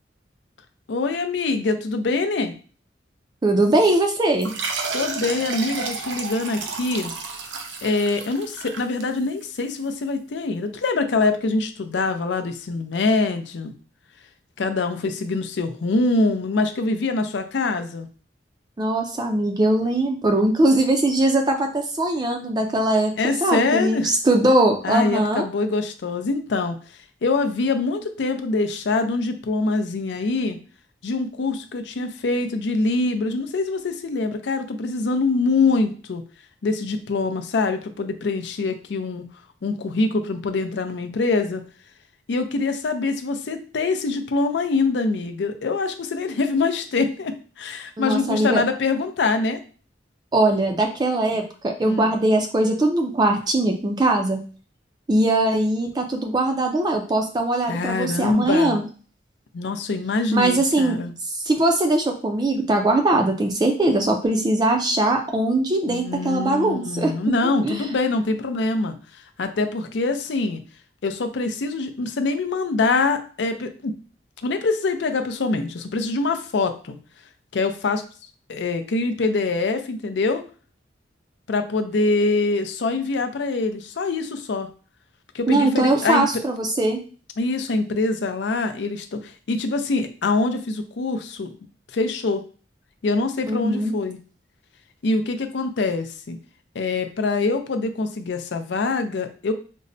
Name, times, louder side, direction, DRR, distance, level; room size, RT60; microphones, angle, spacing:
voice 1, 0.9-2.5 4.9-7.1 7.8-13.7 14.6-18.1 23.2-24.1 24.8-26.8 27.2-30.6 31.0-36.2 36.6-39.3 39.6-41.6 42.3-49.6 51.3-51.4 51.8-52.1 57.7-58.8 59.5-61.1 65.9-70.6 71.0-73.9 74.4-77.0 77.5-78.0 78.5-80.4 81.5-84.7 85.3-86.4 87.4-91.5 91.9-92.4 93.0-94.2 95.0-96.4 96.7-99.5, left 3 dB, 75° left, 8 dB, 0.5 m, -24 dB
voice 2, 3.4-4.5 18.8-25.5 48.0-48.6 50.3-54.4 55.1-58.8 60.3-61.0 61.4-67.1 67.6-67.8 85.5-87.0 93.5-93.9, right 2 dB, 25° right, 3 dB, 0.4 m, -21 dB
sound 1, 4.4-9.5, right 4 dB, 85° right, 0.5 m, -31 dB
5.2 x 2.1 x 2.6 m, 0.39 s
head